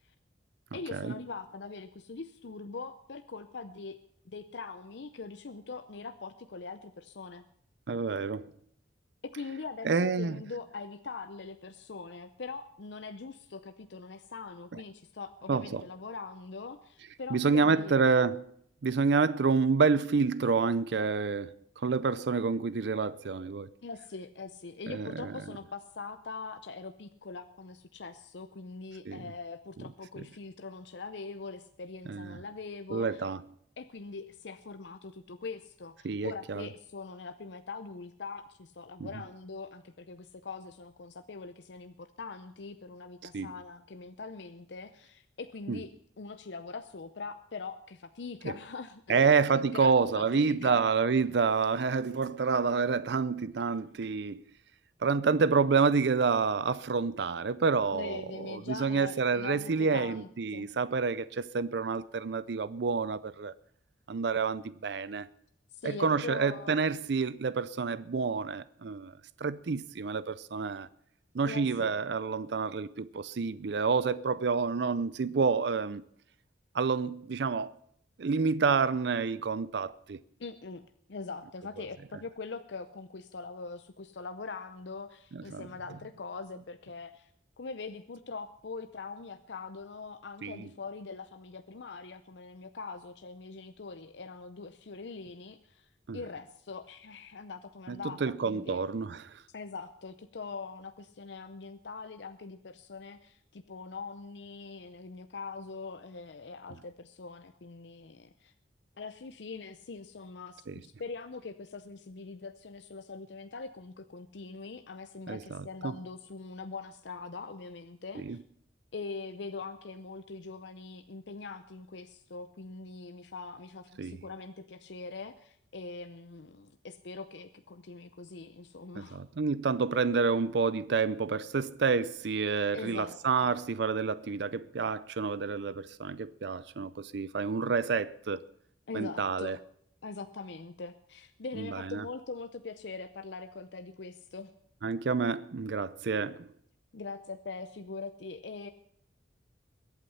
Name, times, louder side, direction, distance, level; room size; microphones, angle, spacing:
voice 1, 0.7-4.0 4.3-7.5 9.3-18.1 23.8-33.3 33.8-50.8 57.9-60.7 65.7-66.9 71.4-71.9 80.4-80.8 81.1-87.3 87.6-98.8 99.5-108.5 109.0-118.4 118.9-129.2 132.7-133.5 138.9-139.6 140.0-144.5 146.9-148.7, left 4 dB, 70° left, 0.6 m, -42 dB
voice 2, 7.9-8.5 9.8-10.4 14.7-14.8 15.5-15.8 17.3-18.5 18.8-23.7 24.9-25.3 29.1-29.2 32.1-32.4 32.9-33.4 36.0-36.7 39.0-39.1 43.3-43.5 45.7-45.8 48.4-48.6 49.1-54.4 55.0-63.5 64.1-65.3 65.8-70.9 71.3-76.0 76.7-77.7 78.2-80.2 85.3-85.7 90.4-90.7 96.1-96.2 97.9-99.4 110.7-110.8 115.3-115.9 118.2-118.4 124.0-124.2 128.9-138.4 138.9-139.6 141.5-142.0 144.8-146.5, right 5 dB, 65° right, 0.5 m, -28 dB
22.0 x 8.6 x 5.6 m
head